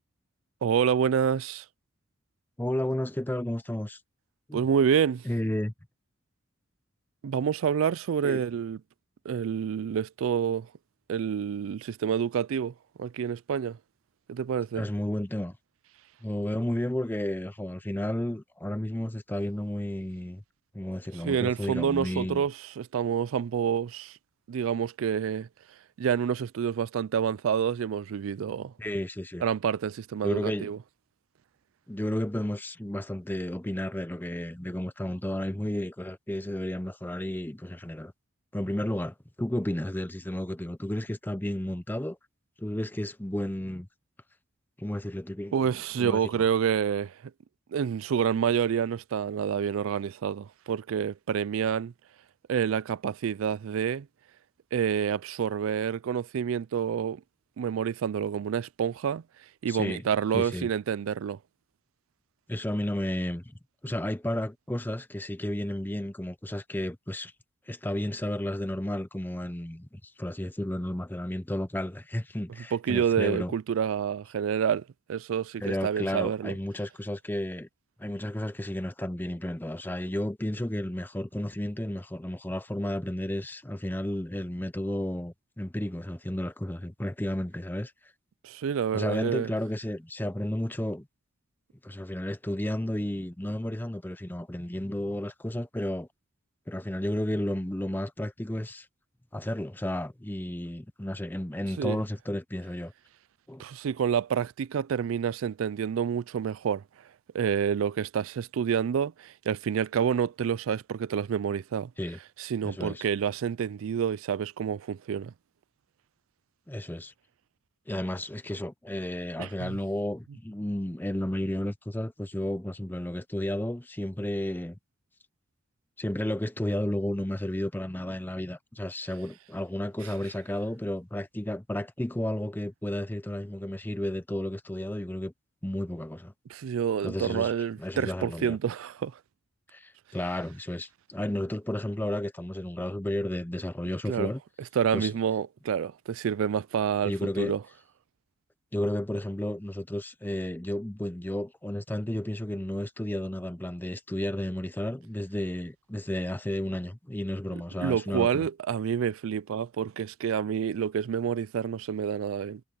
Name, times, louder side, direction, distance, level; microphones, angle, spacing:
voice 1, 0.6-1.7 4.5-5.3 7.2-8.8 9.3-10.7 11.1-13.8 14.3-14.8 21.2-24.2 24.5-25.5 26.0-28.7 29.4-30.8 45.5-47.2 47.7-51.9 52.5-54.1 54.7-57.2 57.6-59.2 59.6-61.4 72.7-76.5 88.4-89.5 101.8-102.0 103.6-106.8 107.3-111.9 112.4-115.3 119.4-119.8 136.5-139.2 144.1-144.3 144.8-147.6 157.8-162.6, right 7 dB, 85° right, 0.3 m, -28 dB
voice 2, 2.6-4.0 4.5-4.6 5.3-5.7 8.2-8.4 14.7-15.6 16.2-20.4 20.7-22.4 28.8-29.4 30.2-30.7 31.9-38.1 38.5-42.2 42.6-43.9 44.8-46.5 59.7-60.0 60.3-60.7 62.5-63.5 63.8-67.3 67.7-73.5 75.6-77.7 78.0-87.9 88.9-91.1 91.8-96.1 96.7-98.9 99.3-102.9 103.5-103.6 112.0-112.2 112.6-113.0 116.7-117.1 117.9-124.8 126.0-135.3 135.6-136.3 137.0-137.5 137.8-138.6 139.7-144.4 144.9-145.1 147.0-147.5 148.7-158.5, left 1 dB, 10° left, 0.6 m, -32 dB
head